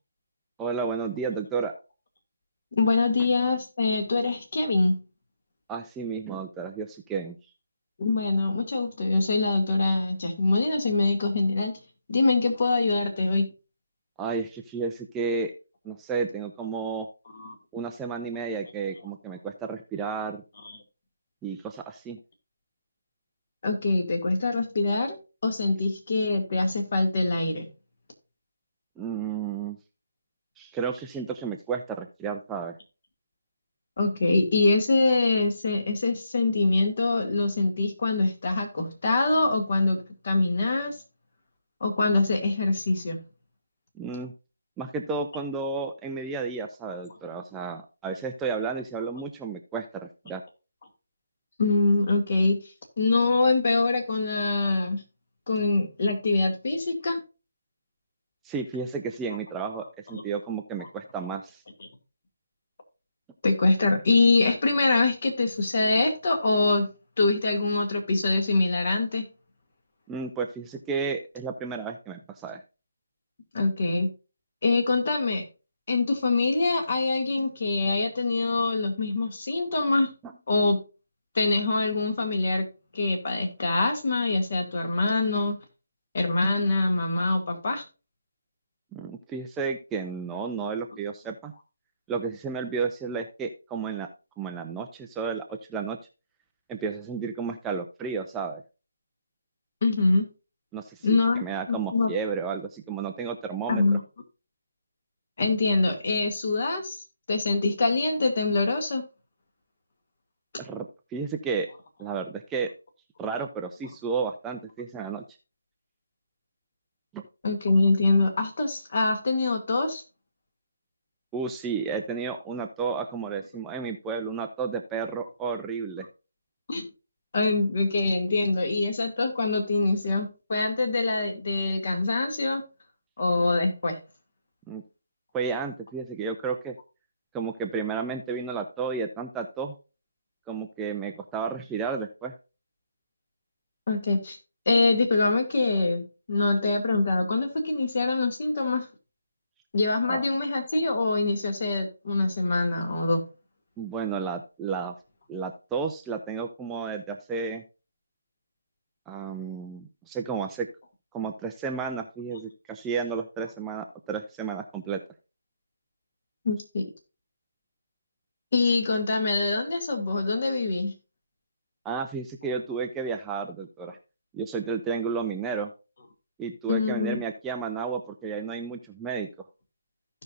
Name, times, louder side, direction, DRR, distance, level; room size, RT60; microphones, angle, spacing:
voice 1, 0.6-1.7 3.2-3.3 5.7-7.4 14.2-15.5 15.8-17.1 17.7-20.4 21.4-22.2 29.0-29.8 30.6-32.8 44.0-44.3 44.8-50.4 58.4-61.6 70.1-72.6 80.2-80.3 88.9-91.5 92.1-94.1 94.4-96.0 96.7-98.6 100.7-103.8 110.6-111.7 112.0-112.7 113.2-115.2 117.1-117.2 121.3-126.1 134.7-134.8 135.3-136.7 137.3-139.8 140.5-142.3 150.1-150.3 153.8-154.9 155.3-157.6 159.1-160.7 161.1-165.0 171.8-174.0 174.3-175.7 176.4-179.3, right 5 dB, 10° right, 3 dB, 0.6 m, -32 dB
voice 2, 2.8-5.0 8.0-11.7 12.1-13.5 17.4-17.6 20.6-20.8 23.6-25.2 25.4-27.7 34.0-40.9 41.8-43.2 51.6-52.6 53.0-55.0 55.5-57.2 60.1-60.2 60.8-60.9 63.4-66.9 67.2-69.2 73.5-74.1 74.6-75.4 75.9-80.1 80.5-80.8 81.3-82.6 82.9-85.6 86.1-87.8 99.8-100.2 101.0-102.1 103.7-104.0 105.4-107.0 107.3-109.0 117.4-120.0 126.7-126.9 127.3-132.6 133.2-134.0 143.9-144.4 144.7-148.8 149.7-153.2 166.4-166.8 168.5-170.9 176.7-177.2, left 3 dB, 45° left, 4 dB, 2.4 m, -24 dB
15.5 x 5.3 x 2.5 m, 0.31 s
figure-of-eight pair, 160°, 0 cm